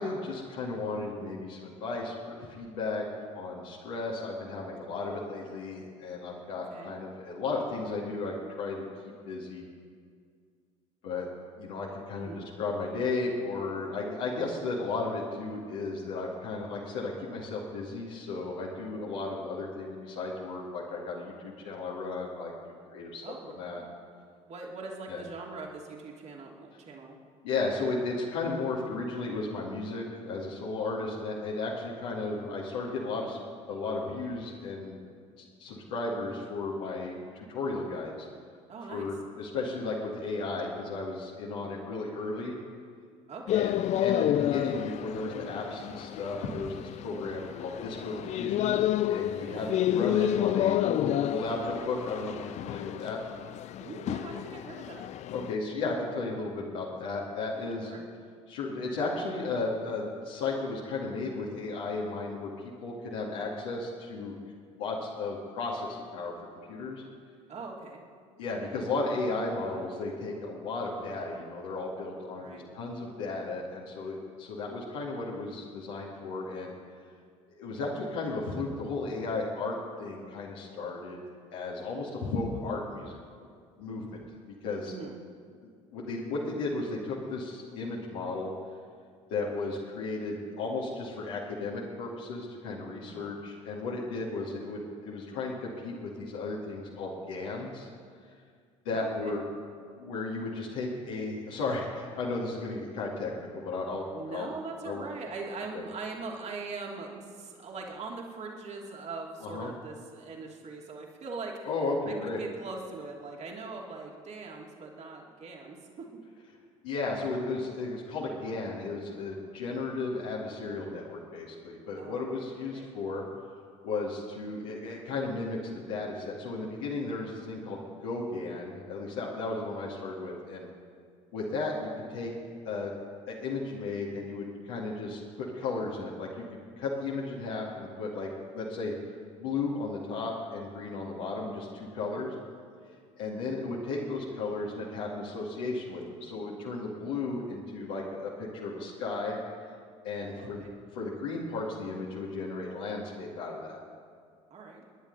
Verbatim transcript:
I just kind of wanted maybe some advice or feedback on stress. I've been having a lot of it lately, and I've got Okay. kind of a lot of things I do. I try to keep busy, but you know, I could kind of Mhm. describe my day, or I, I guess that a lot of it too is that I've kind of, like I said, I keep myself busy. So I do a lot of other things besides work. Like I got a YouTube channel I run, like do creative stuff Oh, on that. okay. What what is, like, the genre of this YouTube channel channel? Yeah, so it it's kind of morphed. Originally, it was my music as a solo artist, and it, it actually kind of I started getting a lot of sub- a lot of views and s- subscribers for my tutorial guides Oh, for nice. especially like with A I because I was in on it really early. Okay. And and in the beginning, before there was the apps and stuff, there was this program called DistroKid, and you had to run it on a Google Laptop Book. I don't know if you're familiar with that. No, I haven't heard of that. Okay, so yeah, I can tell you a little bit about that. That is Sure. sure. It's actually a, a site that was kind of made with A I in mind, where people could have access to lots of processing power for computers. Oh, okay. Yeah, because a lot of A I models they take a lot of data. You know, they're all built on these Right. tons of data, and so so that was kind of what it was designed for. And it was actually kind of a fluke. The whole A I art thing kind of started as almost a folk art music movement because Mhm. what they what they did was they took this image model that was created almost just for academic purposes to kind of Uh-huh. research, and what it did was it would it was trying to compete with these other things called GANs that Okay. were where you would just take a sorry, I know this is going to get kind of technical, but I- I'll I'll No, that's I won't. alright. I Okay. I'm I am a I am s like, on the fringes of sort Uh-huh. of this industry, so I feel like Oh, okay, I could great. get close to it. Like, I know of, like, dams, but not GAMs. Yeah, so it was it was called a GAN. It was a generative adversarial network basically, but what it Oh, was used okay. for was to it, it kind of mimics the data set. So in the beginning, there was this thing called GoGAN. At least that that was the one I started with, and with that, you could take a, a image you made and you would kind of just put colors in it. Like you could cut the image in half and put like let's say blue on the top and green on the bottom, just two colors. And then it would take those colors and it had an association with them. So it would turn the blue into like a, a picture of a sky, and Okay. for the for the green parts of the image, it would generate a landscape out of that. Alright.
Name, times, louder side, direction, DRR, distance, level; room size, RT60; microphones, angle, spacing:
voice 1, 0.0-3.0 3.3-8.9 9.2-9.7 11.0-11.3 11.6-22.5 22.9-23.8 25.1-25.2 27.4-35.1 35.6-38.3 38.9-42.5 43.5-43.7 44.0-53.2 55.3-57.9 58.5-64.4 64.7-67.0 68.4-76.7 77.6-81.2 81.5-83.2 83.8-84.9 85.9-88.5 89.3-97.9 98.8-99.4 100.0-104.5 104.8-105.1 105.7-105.8 109.4-109.7 111.6-112.4 116.8-123.2 123.8-130.7 131.3-132.3 132.7-132.9 133.3-138.9 139.3-142.3 143.2-149.4 150.0-150.6 150.9-153.8, left 3 dB, 70° left, -5 dB, 2.2 m, -34 dB
voice 2, 12.1-12.5 23.2-23.9 24.5-27.2 38.7-39.1 43.3-43.7 49.4-49.7 53.8-55.1 57.5-58.0 67.5-68.0 72.4-72.7 84.8-85.2 93.1-93.4 98.9-99.4 104.1-111.6 112.1-116.2 122.0-122.3 122.7-122.9 142.0-142.3 150.2-150.7 154.5-154.9, right 4 dB, 40° right, 0 dB, 2.7 m, -42 dB
sound 1, 43.5-55.5, left 12 dB, 45° left, 0.4 m, -30 dB
29.0 x 10.5 x 4.1 m, 2.1 s
figure-of-eight pair, 55°, 17 cm